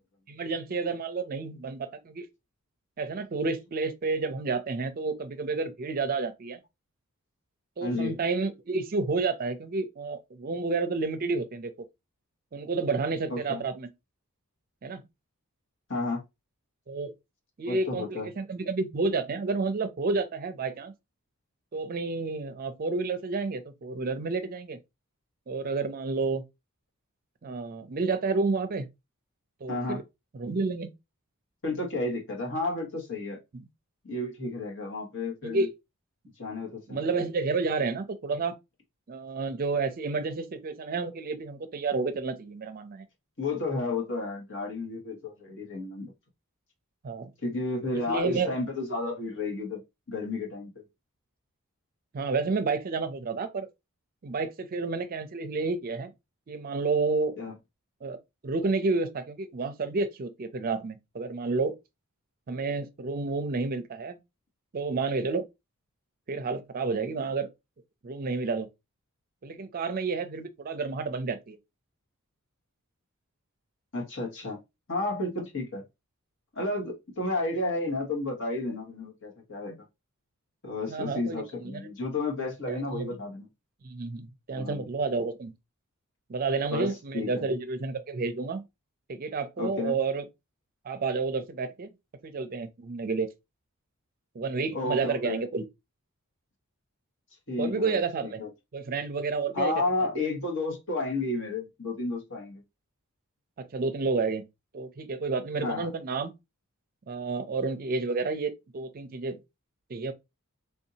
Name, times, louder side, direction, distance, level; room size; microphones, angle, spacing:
voice 1, 0.3-2.3 3.0-6.6 7.8-11.7 12.5-13.9 14.8-15.0 16.9-17.1 17.6-20.9 21.7-24.8 25.5-26.4 27.4-28.9 29.6-30.0 30.3-30.9 33.5-33.6 35.4-35.7 36.9-38.5 39.1-43.0 47.0-47.3 48.1-48.5 52.1-53.7 54.2-56.1 56.5-57.3 58.0-61.7 62.5-64.2 64.7-65.4 66.3-67.5 68.0-68.7 69.4-71.6 80.9-81.9 82.7-83.1 83.8-85.5 86.3-88.7 89.1-90.2 90.8-91.9 92.2-93.3 94.3-95.6 97.6-98.4 98.7-99.7 103.6-104.5 104.7-106.3 107.1-109.4 109.9-110.1, right 4 dB, 40° right, 0.4 m, -30 dB
voice 2, 7.8-8.1 13.3-13.6 15.9-16.2 17.6-18.3 29.7-30.0 31.6-33.4 34.0-35.7 36.4-37.1 43.4-46.1 47.4-49.8 50.1-50.8 57.4-57.5 73.9-74.6 74.9-75.8 76.5-79.8 80.6-83.5 84.5-84.9 86.7-87.4 89.6-89.9 94.7-95.4 97.5-98.5 99.5-102.6 105.6-105.9, left 2 dB, 60° left, 1.4 m, -32 dB
3.5 x 2.7 x 2.7 m
head